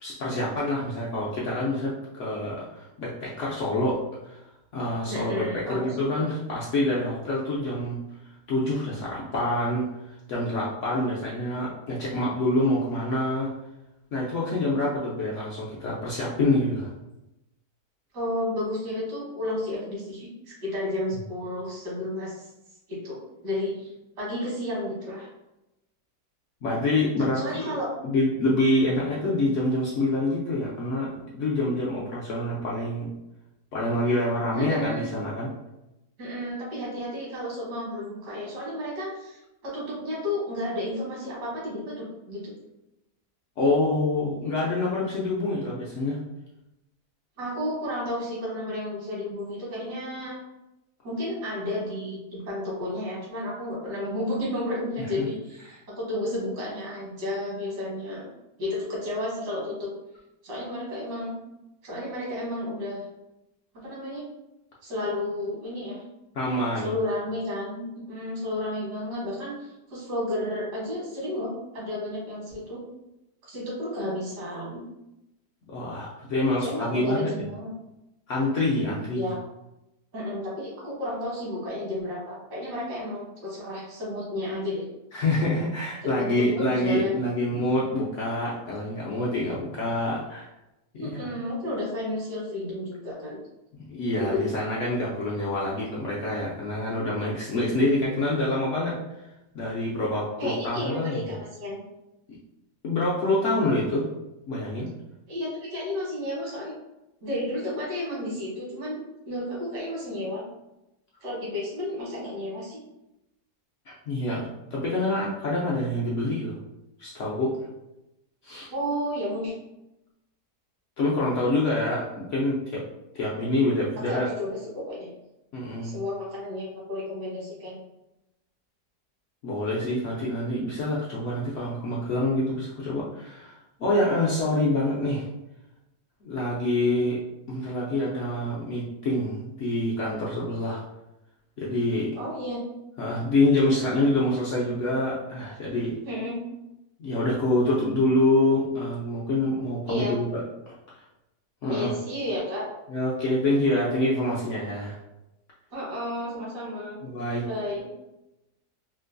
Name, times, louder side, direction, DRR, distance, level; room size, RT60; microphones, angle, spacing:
voice 1, 0.0-4.4 4.7-8.0 8.5-13.5 14.1-16.9 26.6-27.7 28.0-33.1 33.7-35.5 43.6-46.2 55.0-55.3 55.7-55.8 66.3-66.9 75.7-77.3 78.3-79.3 85.1-90.5 90.9-91.2 93.7-99.0 99.5-101.2 102.8-104.1 104.5-104.9 113.9-116.6 117.0-117.5 118.4-118.7 121.0-122.8 123.1-124.3 125.5-126.0 129.4-135.3 136.2-137.2 137.5-140.8 141.6-142.2 143.0-146.0 147.0-150.7 151.6-151.9 152.9-155.0 157.0-157.5, left 1 dB, 65° left, -5 dB, 0.7 m, -26 dB
voice 2, 5.1-6.0 18.1-22.5 22.9-23.9 24.2-25.3 27.3-27.9 34.6-35.1 36.2-42.5 47.4-50.4 51.0-58.3 58.6-59.9 60.4-61.3 61.8-63.0 63.7-64.2 64.8-66.0 66.8-72.8 73.4-74.9 76.6-77.7 79.2-79.4 80.1-84.8 86.0-87.2 91.0-93.4 94.2-94.4 100.4-101.8 105.3-106.7 107.2-109.0 109.3-110.4 111.2-112.8 118.7-119.5 124.1-125.1 125.8-127.8 142.2-142.6 146.0-146.4 149.9-150.2 151.7-152.6 155.7-157.0 157.5-157.9, left 1 dB, 80° right, -5 dB, 1.9 m, -32 dB
3.8 x 2.5 x 2.5 m, 0.92 s
omnidirectional pair, 1.8 m